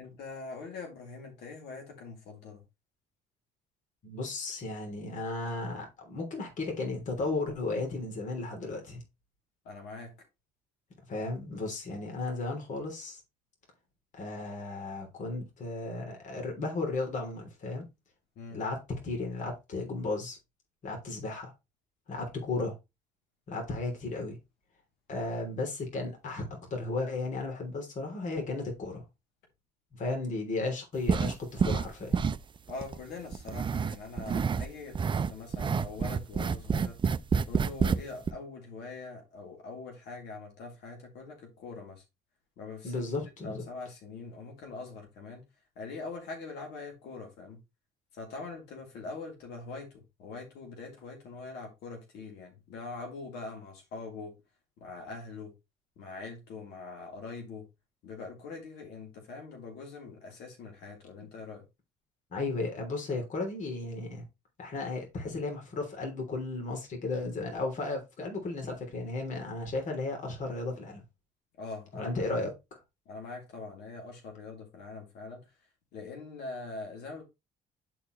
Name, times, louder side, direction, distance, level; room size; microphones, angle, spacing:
voice 1, 0.0-2.6 9.6-10.1 18.3-18.6 32.7-37.0 37.5-42.0 42.6-43.1 43.4-45.4 45.8-47.6 48.1-49.9 50.2-54.3 54.8-55.5 56.0-57.6 58.0-61.6 71.6-72.1 73.1-75.4 75.9-77.2, left 3 dB, 80° left, 3.3 m, -43 dB
voice 2, 4.0-9.0 11.1-13.2 14.1-17.9 18.5-20.4 20.8-21.5 22.1-22.7 23.5-24.4 25.1-26.4 26.7-29.0 29.9-32.2 42.8-43.6 62.3-64.2 64.6-71.0 71.9-72.8, left 3 dB, 50° left, 3.2 m, -34 dB
sound 1, 31.1-31.9 32.1-33.0 33.3-34.7 34.9-38.0 38.3-38.4, right 6 dB, 30° right, 0.6 m, -28 dB
10.5 x 4.5 x 3.2 m
cardioid pair, 110°, 17 cm